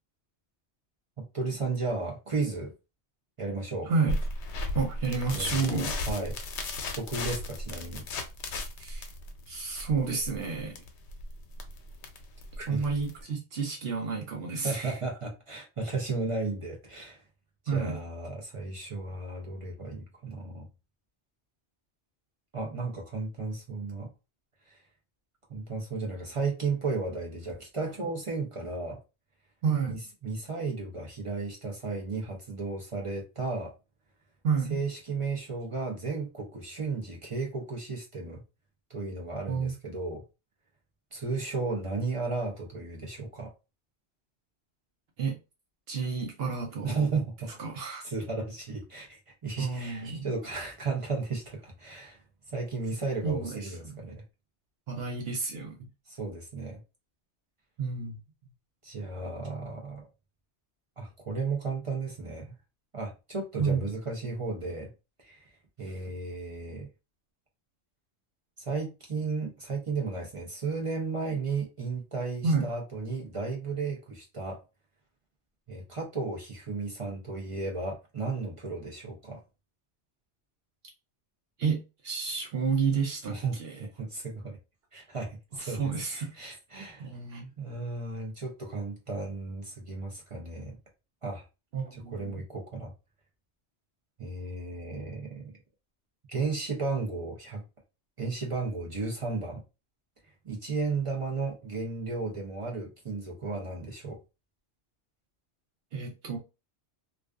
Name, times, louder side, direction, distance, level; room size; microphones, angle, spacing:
voice 1, 1.2-2.7 3.4-3.9 5.3-6.4 6.9-8.0 12.6-12.8 14.6-17.2 17.6-20.7 22.5-24.1 24.7-24.8 25.5-29.0 29.8-33.7 34.7-38.4 38.9-40.2 41.1-43.5 46.8-47.5 48.0-52.2 52.5-54.2 56.1-56.8 58.8-60.1 61.0-62.5 62.9-64.9 65.2-65.5 65.8-66.9 68.6-74.6 75.7-79.4 83.2-84.6 84.9-85.9 86.3-87.1 87.6-90.8 91.2-91.4 91.9-92.9 94.2-95.5 96.3-97.6 98.2-99.6 100.4-104.2, right 3 dB, 40° right, 0.5 m, -34 dB
sound 1, 4.1-13.2, left 2 dB, 85° left, 0.9 m, -35 dB
voice 2, 4.7-5.9 8.8-9.1 9.5-10.7 12.7-14.9 17.7-18.0 29.6-30.0 34.4-34.8 39.5-39.7 45.2-45.4 45.9-47.0 47.6-48.0 49.6-50.3 53.2-53.9 54.9-55.8 57.8-58.2 63.6-63.8 72.4-72.8 81.6-83.9 85.6-86.4 87.0-87.5 91.7-92.4 105.9-106.4, right 5 dB, 70° right, 0.8 m, -30 dB
2.4 x 2.3 x 2.3 m
omnidirectional pair, 1.1 m